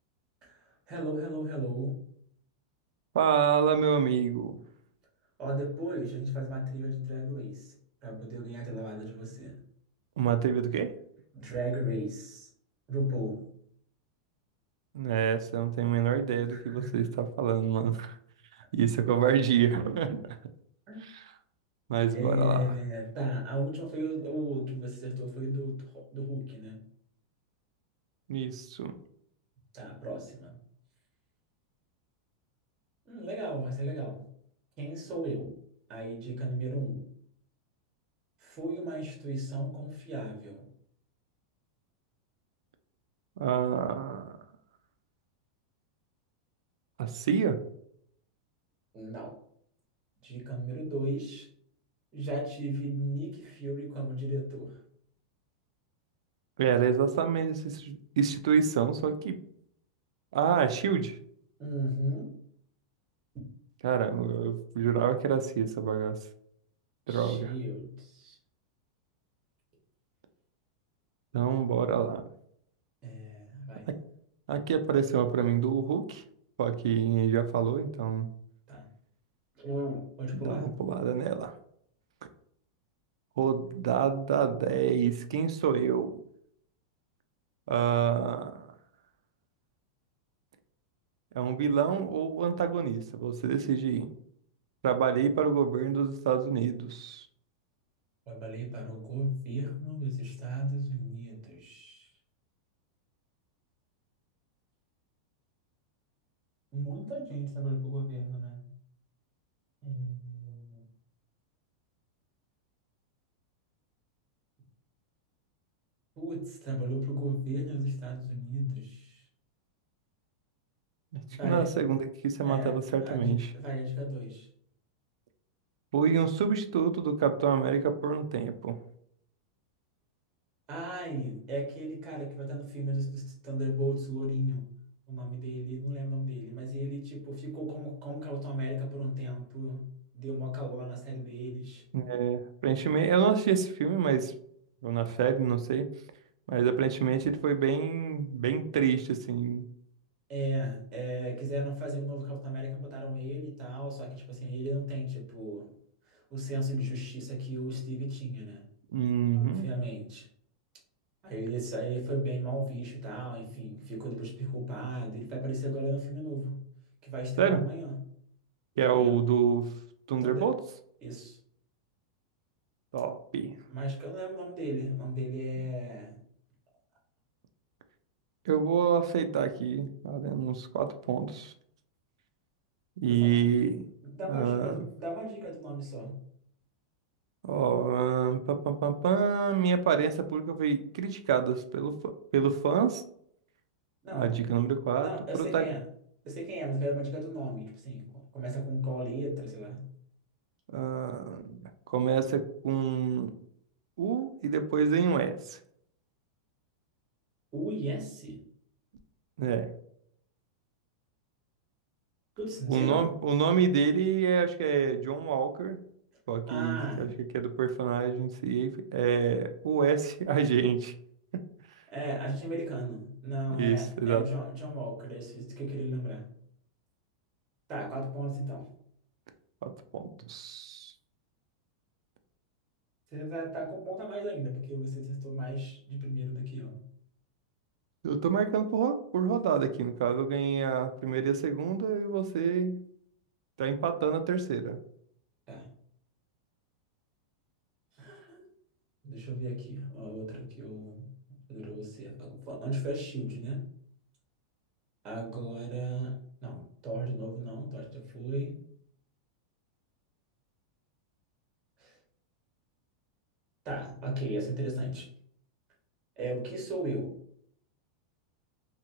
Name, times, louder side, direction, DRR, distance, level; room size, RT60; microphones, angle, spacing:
voice 1, 0.4-2.0 5.4-7.8 8.0-9.6 11.3-12.5 12.9-13.4 16.5-17.1 20.9-21.0 22.1-26.8 29.7-30.6 33.1-34.3 34.8-35.6 35.9-37.0 38.4-40.7 48.9-49.4 50.2-51.5 52.1-54.8 61.6-62.3 67.1-68.4 73.0-73.9 78.7-78.9 79.5-80.7 98.3-102.1 106.7-108.7 109.8-110.8 116.2-119.2 121.3-121.7 122.4-122.7 123.0-124.5 130.7-134.7 135.1-139.9 140.1-141.8 150.3-155.7 156.1-158.6 159.3-160.3 161.2-166.6 167.0-168.0 168.8-169.2 170.2-170.5 171.0-171.4 173.7-176.2 183.1-183.4 184.0-186.2 194.0-194.4 195.0-195.8 196.3-198.1 198.3-199.9 207.5-208.4 212.4-213.1 216.5-217.1 221.9-226.3 227.7-228.7 233.1-236.8 245.5-245.7 248.0-248.4 249.0-253.6 255.0-256.1 256.4-258.6 261.8-262.0 263.6-265.1 266.2-267.2, right 1 dB, 25° right, 0 dB, 0.9 m, -35 dB
voice 2, 3.1-4.6 10.2-10.9 14.9-18.2 18.7-20.2 21.9-22.6 28.3-28.9 43.4-44.3 47.0-47.6 56.6-59.4 60.3-61.2 63.8-66.2 67.1-67.5 71.3-72.2 74.5-76.2 76.6-78.3 80.3-81.5 83.4-86.2 87.7-88.7 91.3-94.1 94.8-97.3 121.1-123.5 125.9-128.8 141.9-144.3 144.8-145.9 146.5-149.6 158.9-159.7 167.4-167.6 168.8-169.7 170.1-170.5 172.9-173.5 178.5-181.5 183.0-183.9 184.3-184.8 187.4-191.9 192.3-193.0 194.1-195.7 200.7-203.3 204.0-205.6 209.4-209.7 212.7-215.8 216.3-217.1 217.3-220.9 223.6-224.2 229.6-230.9 238.0-242.8 243.6-244.8, right 8 dB, 85° right, 9 dB, 0.3 m, -27 dB
2.7 x 2.5 x 2.8 m, 0.65 s
supercardioid pair, 165°, 3 cm